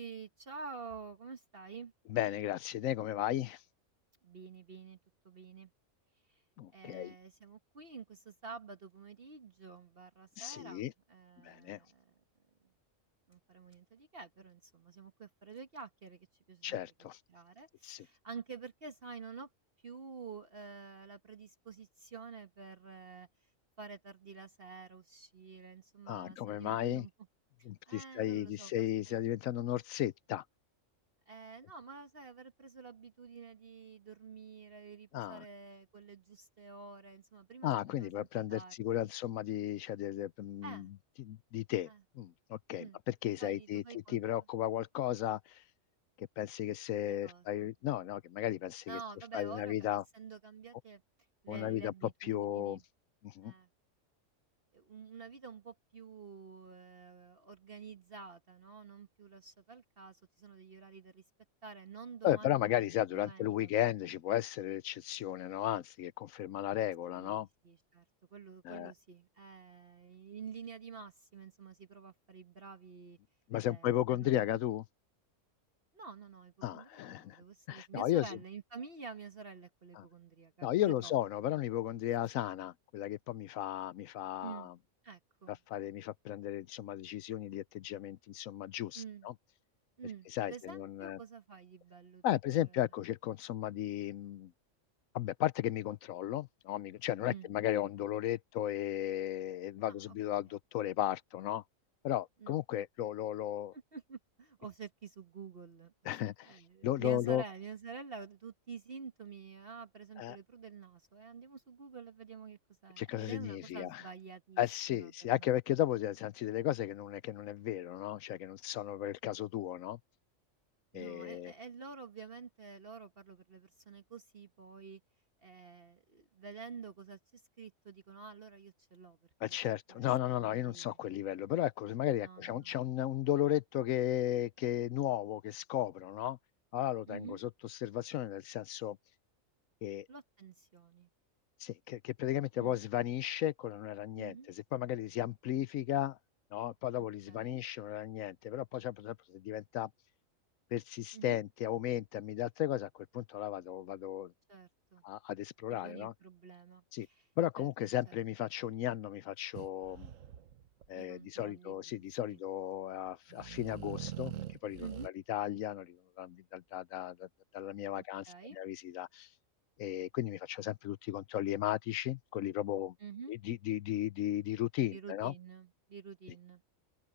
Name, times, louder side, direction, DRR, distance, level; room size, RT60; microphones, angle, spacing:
voice 1, 0.0-1.9 4.2-5.0 5.2-5.7 6.3-6.4 6.7-10.8 11.1-12.1 13.3-16.8 17.3-19.5 19.8-23.3 23.8-27.1 27.9-29.2 31.3-39.1 40.6-40.9 41.9-42.0 42.8-43.0 43.4-44.4 47.0-47.7 48.9-51.0 51.4-52.8 53.4-53.7 54.7-61.2 61.6-62.9 63.1-63.9 67.0-68.0 68.3-73.2 73.6-74.4 75.9-81.1 81.4-81.7 84.4-84.7 85.0-85.6 88.9-89.3 90.0-92.8 97.3-97.5 99.9-100.0 102.4-102.6 103.7-114.6 114.9-115.5 120.9-125.0 125.4-129.2 129.4-129.5 129.9-130.0 130.3-131.0 132.2-132.9 137.1-137.4 140.1-141.1 142.6-142.7 144.2-144.5 147.0-147.6 151.1-151.4 154.5-155.0 155.8-157.3 157.6-157.7 158.1-158.2 160.9-162.0 162.3-162.4 164.8-165.1 167.9-168.6 173.0-173.3 174.9-176.7, right 5 dB, 45° right, 1.6 m, -49 dB
voice 2, 2.1-3.6 6.6-7.1 10.4-10.9 11.4-11.8 16.6-17.2 17.8-18.1 26.1-27.1 27.6-30.4 35.1-35.4 37.6-40.9 41.2-41.9 42.1-45.6 46.2-49.0 49.3-50.0 51.5-51.9 52.2-52.8 53.2-53.5 62.2-67.5 68.6-68.9 73.5-74.8 76.6-77.4 77.7-78.4 80.0-80.1 80.6-84.7 85.5-89.3 90.3-91.2 92.2-94.5 95.1-101.6 102.0-103.7 106.1-107.4 110.2-110.4 113.0-114.0 114.6-120.0 120.9-121.5 129.4-136.4 136.7-139.0 139.8-140.1 141.6-146.2 146.5-149.9 150.7-154.3 155.0-156.1 156.9-157.1 157.4-160.1 160.9-164.3 164.6-167.3 167.5-169.3 169.8-172.9 173.3-175.3, left 13 dB, 90° left, 1.1 m, -35 dB
sound 1, 159.5-160.9 163.1-165.1, right 12 dB, 75° right, 1.2 m, -44 dB
open air
omnidirectional pair, 1.4 m